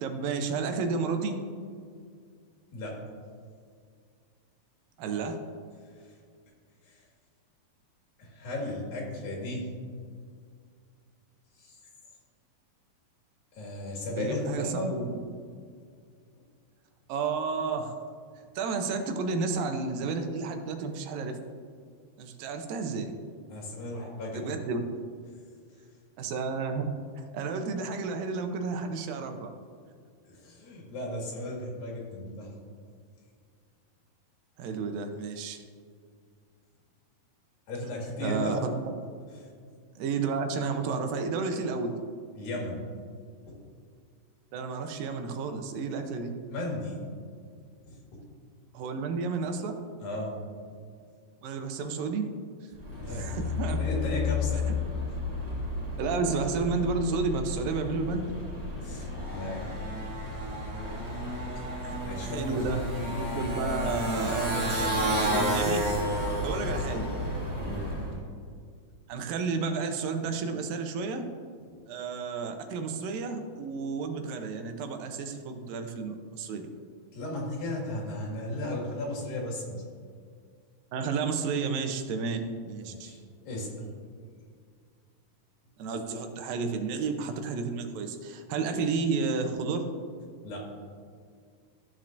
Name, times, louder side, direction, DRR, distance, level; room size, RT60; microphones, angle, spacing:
voice 1, 0.0-1.4 5.0-5.4 14.2-15.0 17.1-17.9 18.6-21.4 22.2-23.1 24.3-24.8 26.2-29.5 34.6-35.6 38.2-38.7 40.0-42.0 44.5-46.3 48.7-49.8 51.4-52.3 53.1-53.8 54.7-54.8 56.0-58.3 61.8-62.8 63.1-65.8 66.4-67.1 69.1-71.2 71.9-76.7 80.9-83.1 85.8-89.9, right 4 dB, 80° right, 6 dB, 2.5 m, -31 dB
voice 2, 8.2-9.7 11.6-11.8 13.5-14.9 23.5-24.6 30.3-32.5 37.7-38.6 39.3-39.5 42.3-42.8 43.5-43.6 46.5-47.0 47.9-48.2 50.0-50.3 53.0-53.4 53.8-54.7 58.8-59.8 62.0-62.7 67.6-67.9 77.1-79.8 82.8-83.9 90.4-90.7, left 1 dB, 80° left, -2 dB, 3.7 m, -35 dB
Motorcycle, 52.8-68.2, left 1 dB, 5° right, 1.9 m, -31 dB
14.5 x 7.4 x 2.6 m, 2.1 s
omnidirectional pair, 4.1 m